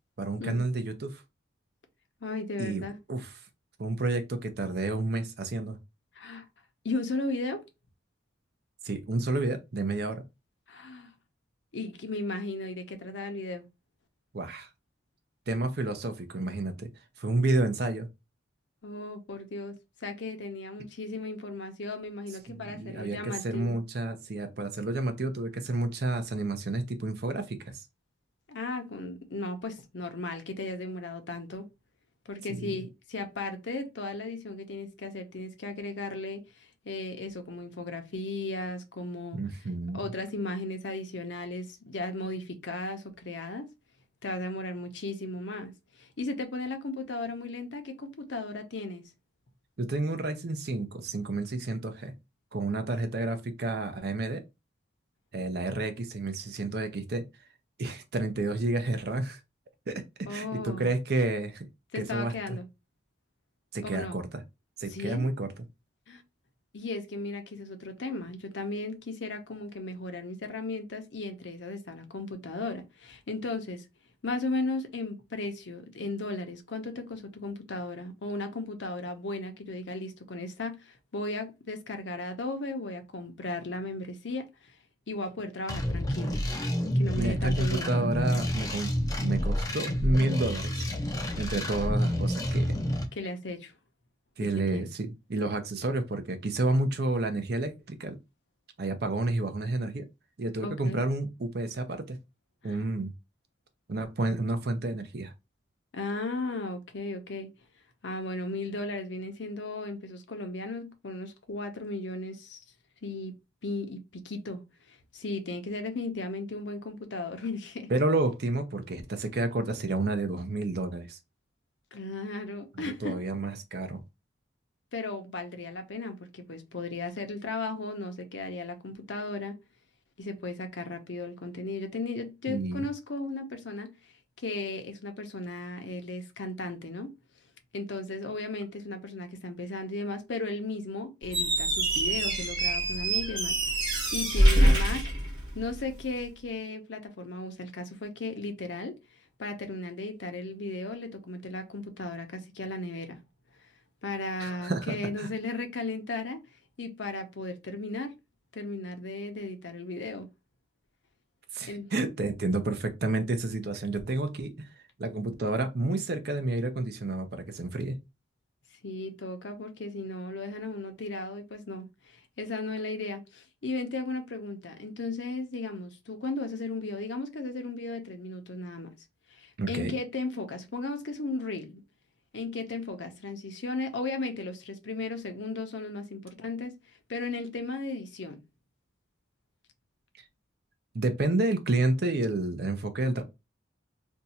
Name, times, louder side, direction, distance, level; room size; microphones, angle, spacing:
voice 1, 0.2-1.2 2.6-3.3 3.8-5.8 8.8-10.2 14.3-14.7 15.5-16.9 17.2-18.1 22.5-27.8 32.5-32.7 39.3-40.1 49.8-52.1 52.5-54.4 55.3-57.2 57.8-59.4 59.9-61.7 61.9-62.6 63.7-64.3 64.8-65.5 87.2-88.9 89.2-90.9 91.4-92.8 94.4-98.2 98.8-100.1 100.4-102.2 102.6-103.1 103.9-105.3 117.9-121.2 122.8-124.0 132.5-132.9 154.4-155.3 161.5-164.7 165.0-168.0 179.6-180.0 190.9-193.2, right 2 dB, 55° right, 0.6 m, -30 dB
voice 2, 2.2-3.0 6.2-6.5 6.8-7.6 10.7-11.1 11.7-13.6 18.8-19.7 20.0-23.8 28.5-31.7 32.3-39.4 39.9-43.7 44.2-45.7 46.0-49.0 60.3-60.9 61.9-62.7 63.8-64.2 64.9-65.3 66.1-66.2 66.7-73.8 74.2-84.7 85.1-86.4 86.9-88.0 93.2-93.7 94.7-94.9 100.6-101.1 102.6-102.8 105.9-107.5 108.0-112.6 113.0-113.3 113.6-114.6 114.9-117.9 121.9-123.2 124.9-129.6 130.2-134.0 134.4-137.1 137.7-145.1 145.5-148.9 149.4-153.2 154.0-156.4 156.8-158.1 158.5-160.3 161.7-161.9 168.8-178.9 179.3-181.8 182.3-186.8 187.1-188.4, left 2 dB, 75° left, 0.7 m, -36 dB
sound 1, 85.7-93.1, equal, 20° left, 0.4 m, -29 dB
Squeak, 141.2-145.9, right 1 dB, 25° right, 1.1 m, -25 dB
2.7 x 2.3 x 4.1 m
head